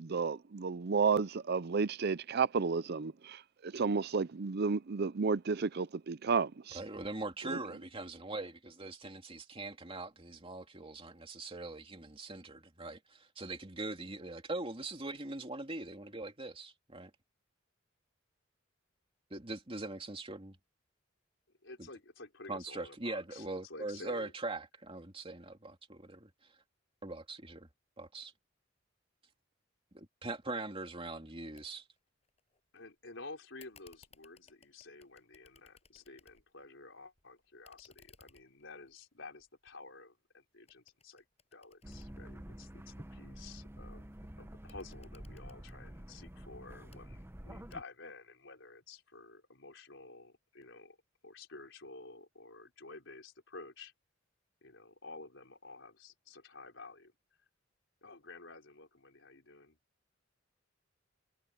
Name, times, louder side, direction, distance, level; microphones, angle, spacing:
voice 1, 0.0-6.8 7.4-7.6, right 5 dB, 55° right, 0.6 m, -32 dB
voice 2, 6.7-17.1 19.3-20.6 21.8-21.9 22.5-26.3 27.0-27.7 28.0-28.3 29.9-31.8, right 2 dB, 30° right, 2.6 m, -42 dB
voice 3, 21.5-24.3 32.7-41.2 41.5-44.1 44.4-51.0 51.2-53.9 54.6-57.1 58.0-59.8, left 3 dB, 70° left, 5.3 m, -51 dB
sound 1, 31.6-31.7 32.0-32.8 33.6-36.7 37.0-40.3 40.7-42.9 44.5-45.8 46.7-47.0 47.7-48.2, left 6 dB, 35° left, 7.3 m, -64 dB
sound 2, 41.8-47.8, equal, 10° right, 1.0 m, -49 dB
head